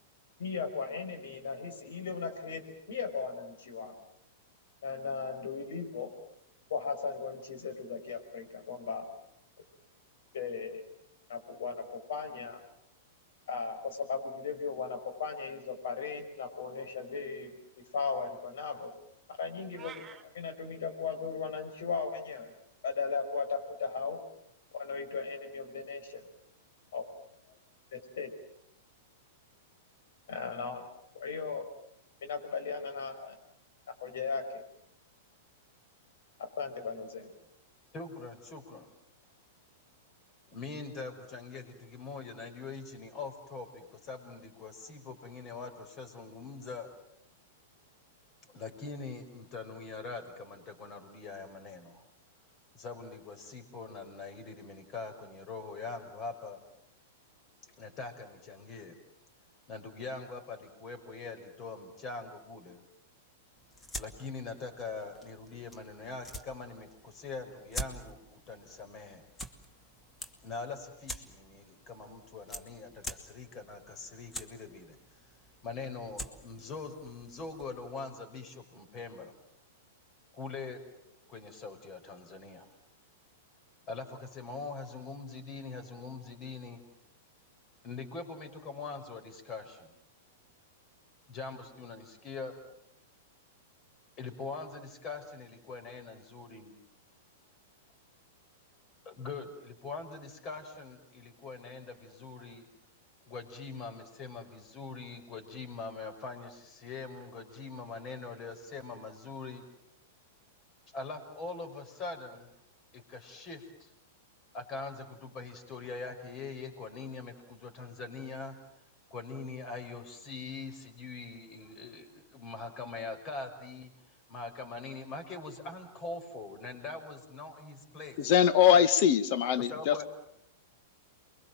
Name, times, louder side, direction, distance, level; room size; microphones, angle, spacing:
voice 1, 0.4-2.6 2.9-3.9 4.8-6.1 6.7-9.1 10.3-10.9 11.3-12.6 13.5-18.9 19.3-22.5 22.8-24.2 24.7-26.3 26.9-27.1 27.9-28.3 30.3-30.9 31.1-31.7 32.2-33.4 34.0-34.6 36.4-37.3, left 5 dB, 70° left, 5.6 m, -36 dB
sound 1, 19.7-20.2, right 7 dB, 20° right, 2.4 m, -47 dB
voice 2, 37.9-38.9 40.5-46.9 48.5-52.0 52.7-56.6 57.8-59.0 59.7-62.8 64.0-69.2 70.4-75.0 75.6-79.3 80.3-80.8 81.3-82.7 83.9-86.8 87.8-90.0 91.3-92.6 94.2-96.7 99.0-102.7 103.3-109.6 110.9-112.5 112.9-113.9 114.5-118.6 119.1-123.9 124.3-128.2 129.6-130.1, left 4 dB, 35° left, 5.8 m, -43 dB
sound 2, 63.5-77.9, left 1 dB, 15° left, 2.5 m, -46 dB
voice 3, 128.2-130.1, left 9 dB, 50° left, 1.8 m, -23 dB
28.5 x 23.5 x 7.7 m
hypercardioid pair, 105°, 0 cm